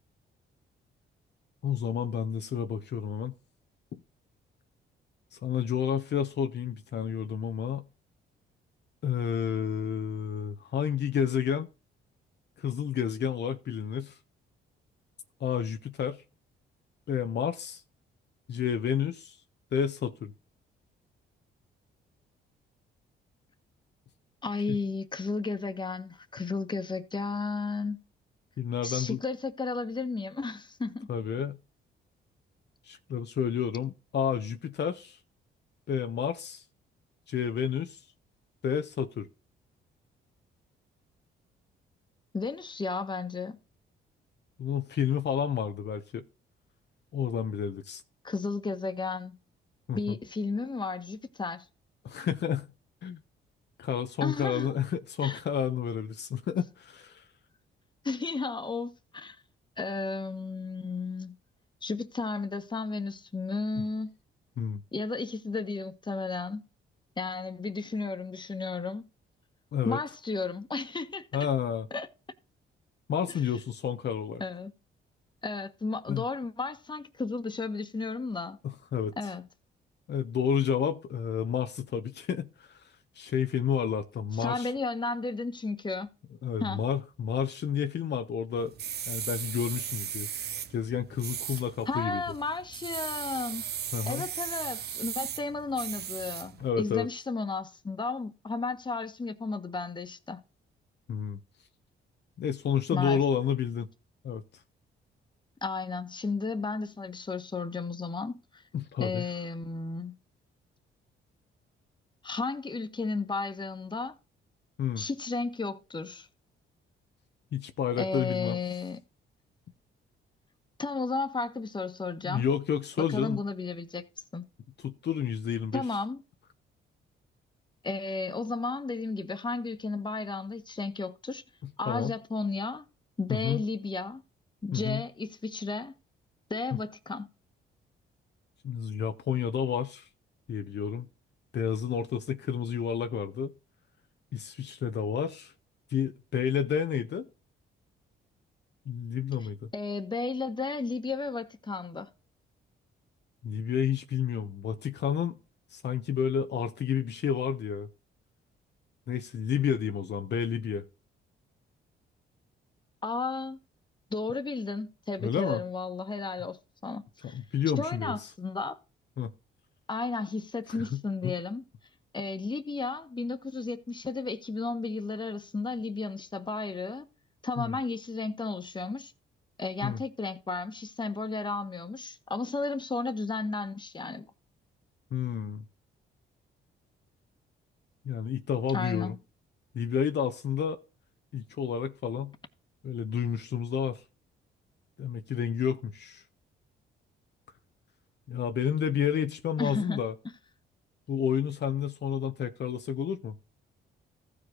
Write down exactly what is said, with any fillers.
O zaman ben de sıra bakıyorum hemen. Sana coğrafya sormayayım, bir tane gördüm ama Ee, hangi gezegen kızıl gezegen olarak bilinir? A. Jüpiter, B. Mars, C. Venüs, D. Satürn. Ay, kızıl gezegen. Kızıl gezegen. Filmlerden de Şıkları tekrar alabilir miyim? tabii şıkları söylüyorum. A. Jüpiter, B. Mars, C. Venüs, D. Satürn. Venüs ya bence. Bunun filmi falan vardı belki. Oradan bilebilirsin. Kızıl gezegen. Bir filmi mi var? Jüpiter. Kar- Son kararını son kararını verebilirsin. Ya of. Eee, Jüpiter mi desem Venüs mü? Hmm, Ya da ikisi de değil muhtemelen. Yani bir düşünüyorum düşünüyorum. evet. Mars diyorum. Ha, Mars mı diyorsun son karar olarak? Evet. Evet. Ma- Eh, doğru. Mars sanki kızıldı. Şöyle bir düşünüyorum da. Evet. Evet. Evet, doğru cevap e, Mars'ı tabii ki. Şey filmi vardı hatta, Sen Mars. beni yönlendirdin çünkü. Evet, Heh. Mar Martian diye film vardı. Orada yani belki görmüşsündür. Gezegen kızıl kumla kaplı Ha, gibiydi. Martian. Hı hı. Evet evet. Matt Damon'ın oynadığı. Evet, evet. İzlemiştim onu aslında ama hemen çağrışım yapamadı bende işte. Hmm. E, sonuçta doğru Maalesef. olanı bildin. Evet. Aynen. Şimdi ben de sana bir soru soracağım o zaman. Tabii. Ee, hangi ülkenin bayrağında Hmm. hiç renk yoktur? Hiç bayrakları bilmem. Ee, tamam o zaman farklı bir soru soracağım. Yok yok, sor Bakalım canım. bunu bilebilecek misin? Tutturun yüzde yirmi beş. Tamam. Ee, o zaman dediğim gibi hangi ülkenin bayrağında hiç renk yoktur? A. Tamam. Japonya, Hı B. hı. Libya, Hı hı. C. İsviçre, D. Vatikan. Şimdi Japonya'da var diye biliyorum. Beyazın ortasında kırmızı yuvarlak vardı. İsviçre'de var. Di- B ile D neydi? Libya mıydı? Ee, B ile D Libya ve Vatikan'dı. Libya'yı hiç bilmiyorum. Vatikan'ın sanki böyle artı gibi bir şey vardı ya. Neyse, Libya diyeyim o zaman. B, Libya. Aa, doğru bildin. Tebrik Öyle mi? ederim vallahi helal olsun sana. Tamam, biliyormuşum Şöyle biraz. aslında Hı. aynen hissetmişsin diyelim. Ee, Libya bin dokuz yüz yetmiş yedi ve iki bin on bir yılları arasında Libya'nın işte bayrağı Hı. tamamen yeşil renkten oluşuyormuş. Ee, yani Hı. tek bir renk varmış, hiç sembol yer almıyormuş. Ama sanırım sonra düzenlenmiş yani bu. Hı. Yani ilk defa Aynen. duyuyorum. Libya'yı da aslında ilk olarak falan öyle duymuşluğumuz da var. Demek ki rengi yokmuş. Ya benim de bir yere yetişmem lazım da bu oyunu seninle sonradan tekrarlasak olur mu?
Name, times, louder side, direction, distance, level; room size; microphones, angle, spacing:
voice 1, 1.6-3.3 3.9-4.0 5.3-7.8 9.0-11.7 12.6-14.2 15.4-16.2 17.1-17.8 18.5-19.4 19.7-20.3 24.7-24.8 28.6-29.2 31.1-31.6 32.8-35.2 35.9-36.6 37.3-38.0 38.6-39.3 44.6-46.2 47.1-48.0 49.9-50.2 52.0-52.7 53.0-53.2 53.8-57.2 64.6-64.8 69.7-70.0 71.3-71.9 73.1-74.4 76.1-76.2 78.6-79.3 80.1-82.8 83.2-84.7 86.4-88.7 89.1-90.3 90.7-92.2 93.9-94.3 96.6-97.1 101.1-101.4 102.4-103.9 104.2-104.4 108.7-109.3 114.8-115.0 117.5-118.6 122.2-123.4 124.8-125.8 131.6-132.1 133.3-133.6 134.7-135.0 138.6-140.1 140.5-141.1 141.5-143.5 144.3-145.5 145.9-147.3 148.9-149.6 153.4-155.4 155.7-157.9 159.1-160.8 165.2-165.6 167.2-168.3 169.2-169.3 170.7-171.3 177.6-177.8 179.8-180.0 185.1-185.7 188.0-189.2 189.7-190.8 191.3-192.3 192.8-194.0 195.0-196.2 198.3-200.1 201.1-203.3, left 8 dB, 60° left, 1.0 m, -30 dB
voice 2, 24.4-28.0 28.8-31.1 42.3-43.6 48.2-49.4 49.9-51.7 54.2-54.7 55.2-55.4 58.0-59.4 59.8-61.4 61.8-64.1 64.9-66.6 67.2-69.1 69.8-71.5 71.9-72.1 73.3-73.4 74.4-74.7 75.4-78.6 79.2-79.5 84.4-86.1 86.6-86.8 91.8-93.6 94.1-100.4 102.9-103.2 105.6-108.6 109.0-110.2 112.2-114.1 115.0-116.3 118.0-119.0 120.8-122.5 123.1-124.0 124.3-124.5 125.7-126.2 127.8-131.4 131.8-132.8 133.2-134.2 134.6-135.9 136.5-137.3 149.4-152.1 163.0-163.6 164.1-167.4 167.8-168.8 169.9-171.6 172.1-177.1 177.4-179.1 179.6-184.3 188.7-189.2 199.6-200.0, left 3 dB, 25° left, 1.4 m, -33 dB
spraypaint graffiti, 88.6-96.7, right 9 dB, 55° right, 0.9 m, -37 dB
15.0 x 5.0 x 3.9 m
cardioid pair, 90°, 20 cm